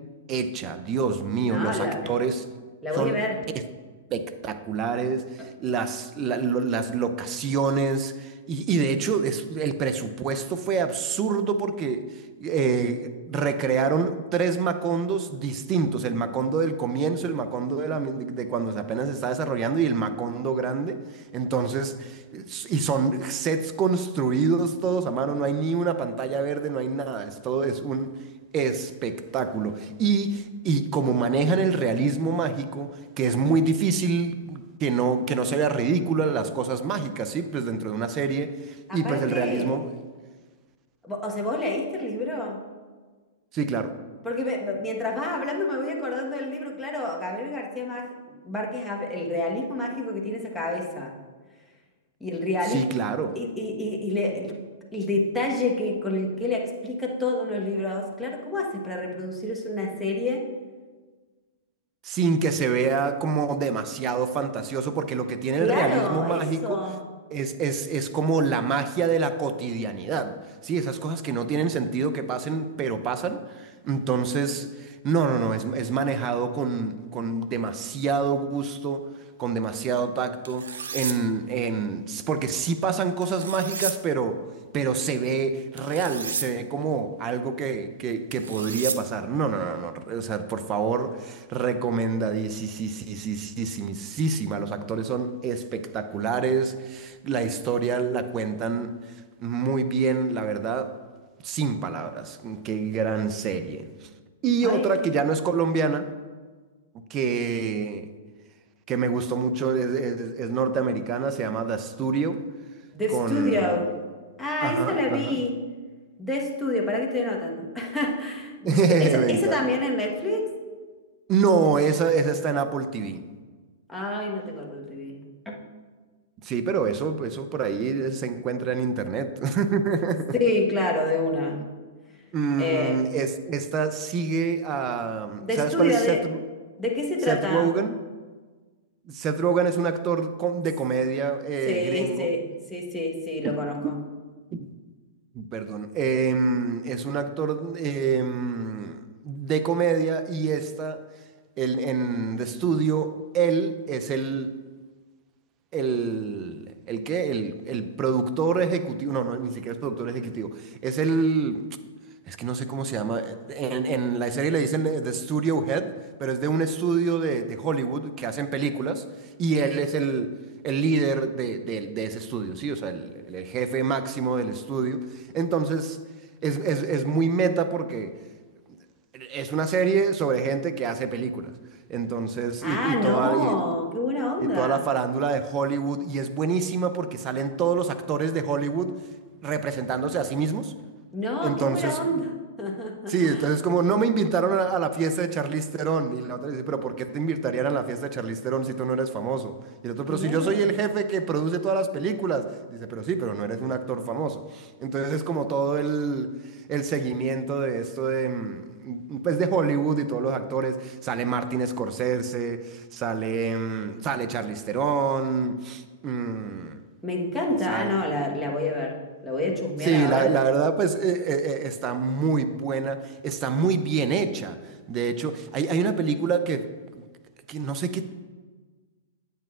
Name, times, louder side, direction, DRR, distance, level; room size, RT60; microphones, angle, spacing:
voice 1, 0.3-2.5 3.0-3.2 3.5-3.6 4.1-12.1 12.4-28.1 28.5-40.0 43.5-43.9 52.7-53.4 62.0-66.8 67.3-70.4 70.6-79.1 79.4-84.4 84.7-98.9 99.4-100.9 101.4-104.1 104.4-106.1 107.1-108.1 108.9-112.4 113.1-113.8 114.6-115.4 118.6-119.6 121.3-123.2 126.4-130.3 132.3-136.4 137.3-137.9 139.1-142.3 143.4-143.6 143.8-143.9 144.5-144.7 145.3-151.0 151.6-154.5 155.7-161.7 162.3-165.9 166.2-169.0 169.4-170.3 170.6-176.0 176.4-178.1 179.1-181.5 181.9-183.5 184.4-188.9 189.4-190.7 191.4-192.2 193.1-199.6 199.8-206.3 206.7-216.8 217.5-218.1 219.8-226.7 226.9-227.0 227.5-228.0, right 5 dB, 30° right, 10 dB, 0.6 m, -26 dB
voice 2, 1.5-2.1 2.8-3.4 38.9-39.7 41.0-42.6 44.2-48.2 48.4-51.1 52.2-52.9 53.2-54.6 54.9-60.5 65.6-67.0 104.6-104.9 112.9-113.9 114.4-115.6 116.2-120.5 123.9-125.2 125.4-125.6 130.4-131.7 132.6-133.0 135.4-136.2 136.8-137.7 141.7-144.0 182.6-184.8 191.1-192.3 192.6-193.4 200.1-200.7 217.0-220.3, left 1 dB, 5° left, -3 dB, 1.2 m, -27 dB
sound 1, 80.4-81.2 83.2-83.9 85.8-86.5 88.3-89.0, right 6 dB, 85° right, 0.5 m, -31 dB
8.7 x 7.9 x 2.5 m, 1.4 s
hypercardioid pair, 125°, 0 cm